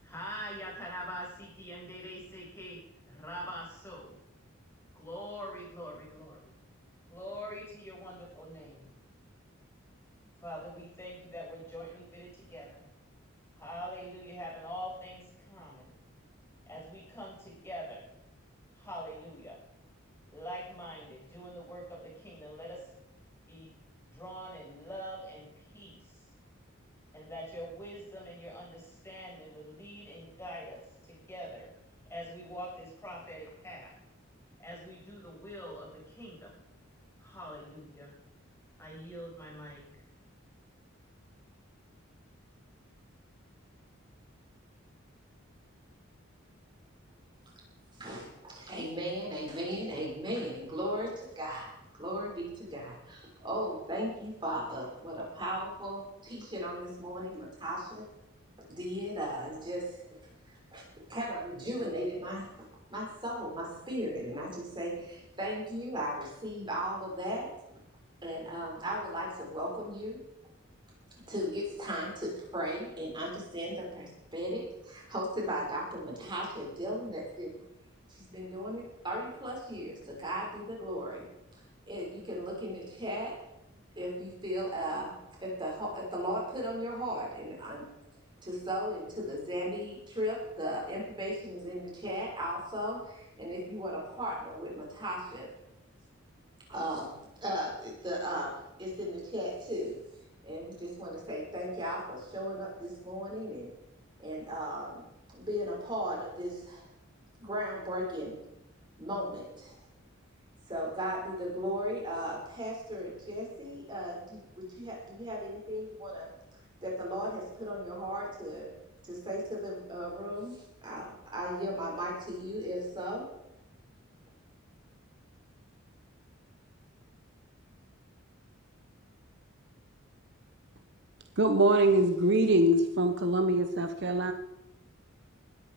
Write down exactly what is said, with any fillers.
Glory, glory, glory. Glory to your wonderful name. Father, we thank you that we're jointly fitted together. Hallelujah, having all things common. As we come together, hallelujah, like-minded, doing the work of the kingdom, let us be drawn in love and peace, and that your wisdom and your understanding will lead and guide us together as we walk this prophetic path, as we do the will of the kingdom. Hallelujah. I yield my mic. Amen, amen, amen. Glory to God. Glory be to God. Oh, thank you, Father. What a powerful teaching on this morning Natasha did. Uh, just kind of rejuvenated my, my soul, my spirit. And I just say thank you. I received all of that. And um, I would like to welcome you to It's Time to Pray and Understand the Prophetic, hosted by Doctor Natasha Dillon. That's been been doing it thirty plus years. To God be the glory. And you can look in the chat if you feel uh, if the if the Lord put on your heart and um, to sow into the Zambia trip. The information is in the chat also. And if you want to partner with Natasha, uh, uh, the uh, it's in the chat too. And we just want to say thank y'all for showing up this morning and and um, being a part of this groundbreaking moment. So God be the glory. Uh, Pastor Jesse, uh, do, would you have, do you have anything you want to, that the Lord has put on your heart to, to say to the uh, room? I, I yield my mic to you, if so. Good morning and greetings from Columbia, South Carolina.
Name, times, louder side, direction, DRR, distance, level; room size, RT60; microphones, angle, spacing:
voice 1, 0.0-2.8 3.1-4.2 4.9-6.5 7.1-8.9 10.4-12.9 13.6-16.0 16.7-18.0 18.7-19.6 20.3-22.8 23.5-23.7 24.1-26.1 27.1-31.7 32.1-33.9 34.6-36.6 37.2-38.1 38.8-40.0, equal, 15° left, -3 dB, 6.8 m, -44 dB
voice 2, 47.9-58.0 58.7-60.2 60.5-60.8 61.1-67.5 68.2-70.2 71.3-77.6 78.1-81.3 81.9-83.4 83.9-85.2 85.4-87.8 88.4-95.5 96.7-100.0 100.4-103.7 104.2-105.1 105.3-106.9 107.4-108.4 109.0-109.8 110.7-116.3 116.8-118.7 119.0-123.3, equal, 20° right, -3 dB, 6.6 m, -37 dB
voice 3, 131.4-134.3, right 1 dB, 55° right, 7 dB, 1.1 m, -24 dB
20.5 x 13.5 x 5.2 m, 0.87 s
head